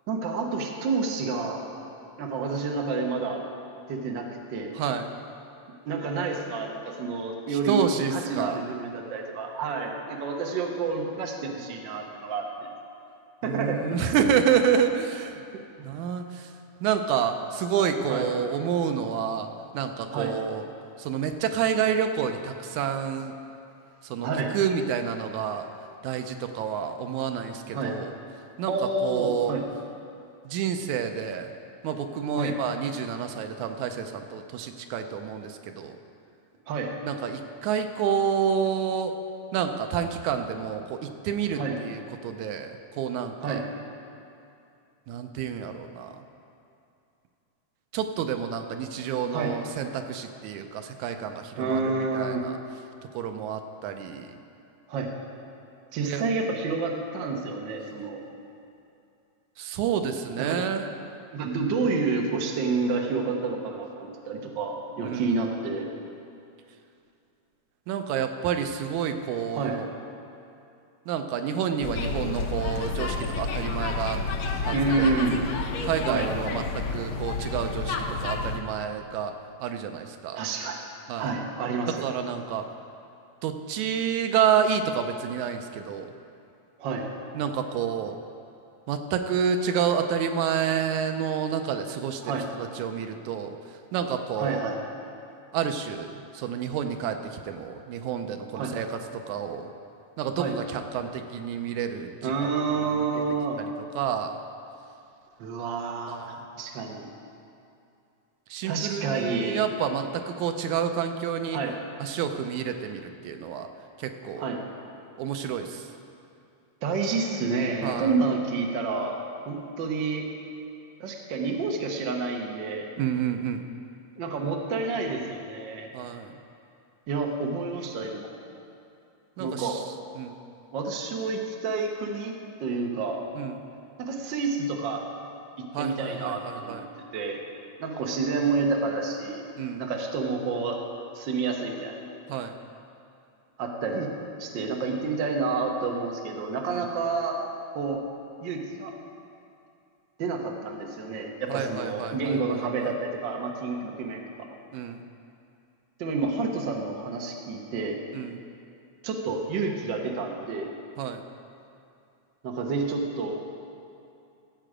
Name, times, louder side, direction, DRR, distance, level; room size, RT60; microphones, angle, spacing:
voice 1, 0.1-1.6 2.2-3.4 3.9-4.8 5.8-12.7 13.4-14.1 18.1-18.3 20.1-20.3 24.2-24.5 27.7-27.9 28.7-29.6 32.4-32.6 36.7-36.9 41.6-41.8 43.4-43.7 49.3-49.6 51.6-52.5 54.9-55.1 55.9-58.2 60.4-60.6 61.3-65.9 69.5-69.8 74.6-75.5 76.0-76.3 80.3-80.8 81.2-82.1 86.8-87.1 92.2-92.4 94.4-94.8 98.5-98.7 100.3-100.6 102.2-103.6 105.4-107.1 108.6-109.6 111.5-111.8 114.4-114.6 116.8-119.2 119.5-120.3 121.0-122.9 124.2-125.9 127.1-128.3 129.4-129.8 130.7-132.3 132.6-133.2 134.0-135.0 135.8-136.8 137.1-137.4 137.8-139.4 139.8-140.8 141.1-141.9 143.6-147.4 147.7-148.0 148.4-148.9 150.2-154.5 156.0-158.0 159.0-160.7 162.4-163.4, right 4 dB, 55° right, 1 dB, 1.3 m, -29 dB
voice 2, 4.7-5.1 7.5-8.6 13.4-15.4 15.8-16.5 16.8-19.5 19.7-20.7 21.0-23.3 24.0-25.7 26.0-28.1 28.6-28.7 29.0-29.6 30.5-31.5 31.8-36.0 37.0-39.2 39.5-43.6 45.1-46.2 47.9-52.6 53.1-54.4 56.1-56.3 59.6-60.9 65.0-65.4 67.9-69.9 71.1-74.2 74.7-75.3 75.8-79.3 79.6-80.4 81.1-81.3 82.0-82.6 83.4-86.1 87.3-88.2 88.9-94.6 95.5-98.9 99.3-99.7 100.2-102.3 102.8-103.2 104.0-104.4 106.1-106.3 108.5-111.6 112.0-113.7 114.0-114.5 115.2-115.9 117.8-118.2 123.0-123.6 125.9-126.3 129.4-130.4 133.4-133.6 135.7-136.8 139.6-139.9 142.3-142.6 146.7-146.9 151.5-152.9 154.7-155.1 158.1-158.4 161.0-161.2, right 8 dB, 85° right, 7 dB, 2.0 m, -29 dB
sound 1, 71.8-78.6, left 4 dB, 70° left, 1.3 m, -30 dB
15.5 x 7.7 x 5.0 m, 2.6 s
omnidirectional pair, 3.3 m